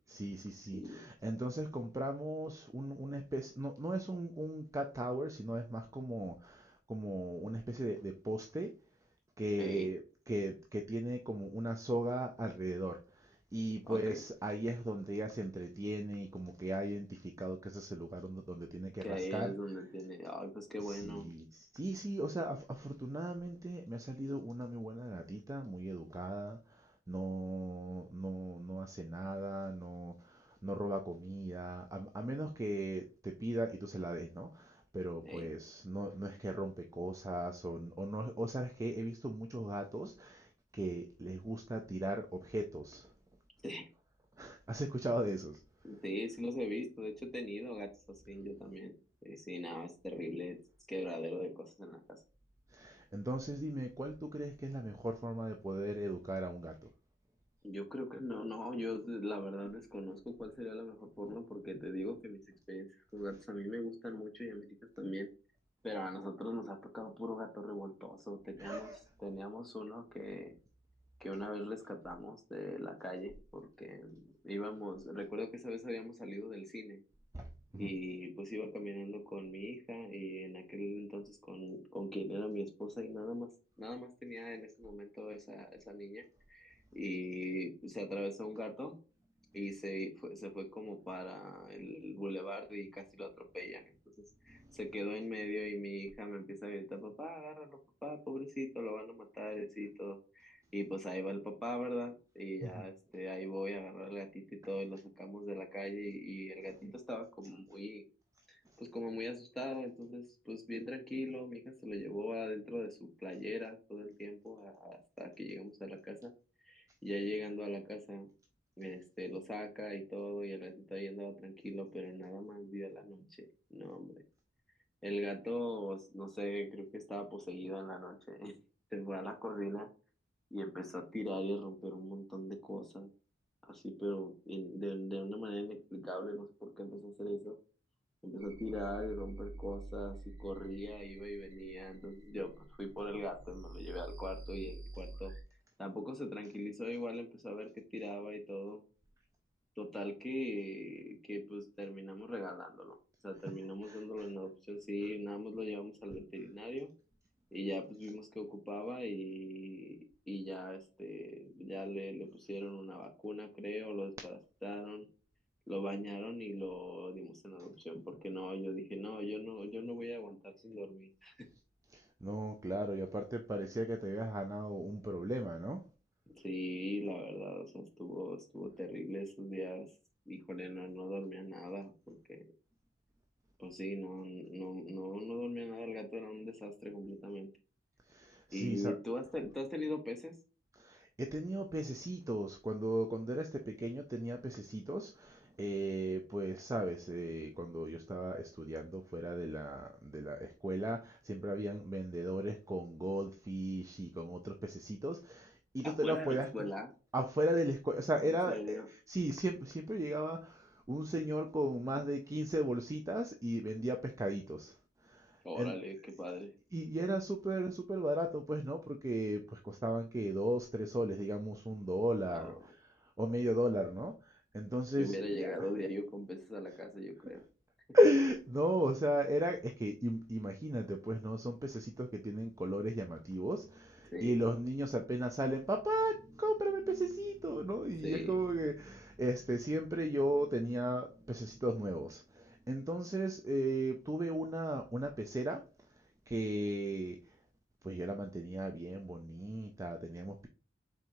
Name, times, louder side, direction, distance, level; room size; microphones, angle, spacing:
voice 1, 0.1-8.7 9.4-10.0 10.3-19.5 20.8-43.1 44.4-45.6 52.7-56.8 68.6-69.0 77.3-77.9 102.6-102.8 153.8-154.0 171.9-175.8 188.1-188.9 190.8-206.5 207.1-208.8 209.1-214.7 215.0-215.7 216.7-222.8 223.2-225.5 227.9-245.6 246.3-247.3 247.8-250.5, right 1 dB, 15° right, 0.3 m, -36 dB
voice 2, 0.7-1.0 9.6-9.9 13.9-14.2 19.0-21.3 35.2-35.5 43.6-43.9 45.8-47.9 48.3-49.0 49.2-50.6 50.9-52.2 57.6-62.9 63.1-64.7 65.0-65.3 65.8-68.9 69.2-70.5 71.2-77.0 77.7-83.5 83.8-86.2 86.5-89.0 89.5-93.9 94.5-108.0 108.5-116.3 116.7-118.3 118.8-124.2 125.0-128.6 128.9-129.9 130.5-133.1 133.6-137.6 138.2-145.3 145.8-148.8 149.8-152.9 153.2-156.9 157.5-165.1 165.7-171.3 176.3-179.9 180.3-182.5 183.6-187.5 188.5-190.3 205.8-206.9 208.2-208.9 215.4-216.5 222.3-222.5 225.0-227.4 234.1-234.4 238.0-238.3, equal, ahead, 0.8 m, -41 dB
sound 1, 138.4-145.4, right 2 dB, 75° right, 1.4 m, -48 dB
4.3 x 3.6 x 2.6 m
head